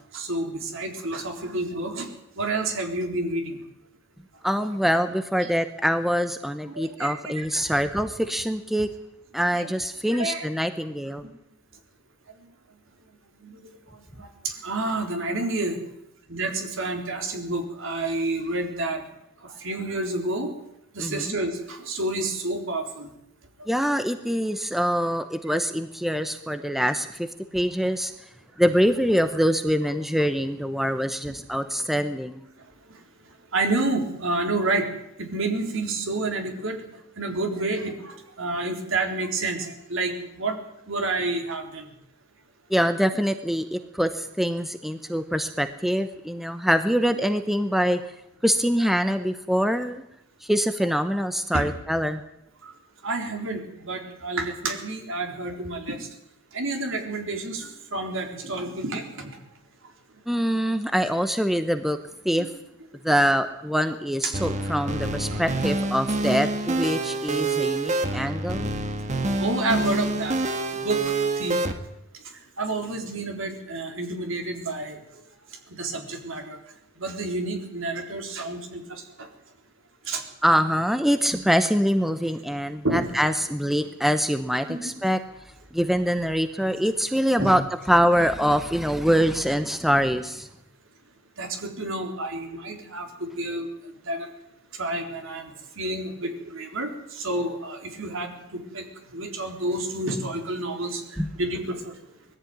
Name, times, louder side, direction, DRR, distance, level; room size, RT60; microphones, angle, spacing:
voice 1, 0.1-2.1 2.4-3.6 6.8-7.8 9.5-9.7 10.1-10.5 13.4-13.5 14.2-15.8 16.3-19.0 19.6-20.5 20.9-23.1 33.5-34.9 35.2-36.8 37.2-40.6 40.9-41.8 51.5-51.7 53.0-56.0 56.5-59.3 62.3-62.5 64.2-64.3 65.3-65.4 69.4-70.4 70.7-71.0 71.4-71.6 72.6-75.0 75.8-76.6 77.0-78.8 80.1-80.2 82.8-83.1 84.7-84.9 87.4-87.5 91.4-93.7 94.1-94.3 94.8-95.5 95.8-98.3 98.7-98.8 99.1-101.0 101.3-101.9, right 2 dB, 65° right, 4 dB, 4.0 m, -29 dB
voice 2, 4.4-8.9 9.3-11.3 21.0-21.4 23.7-27.3 27.5-28.1 28.6-32.4 42.7-48.0 48.4-50.0 50.4-52.2 60.3-62.0 62.2-62.5 63.0-68.7 80.4-85.2 85.7-87.6 87.9-90.5 101.2-101.3, equal, ahead, 9 dB, 0.9 m, -24 dB
sound 1, 64.3-71.7, right 2 dB, 35° right, 1.8 m, -27 dB
21.0 x 14.5 x 9.5 m, 0.82 s
head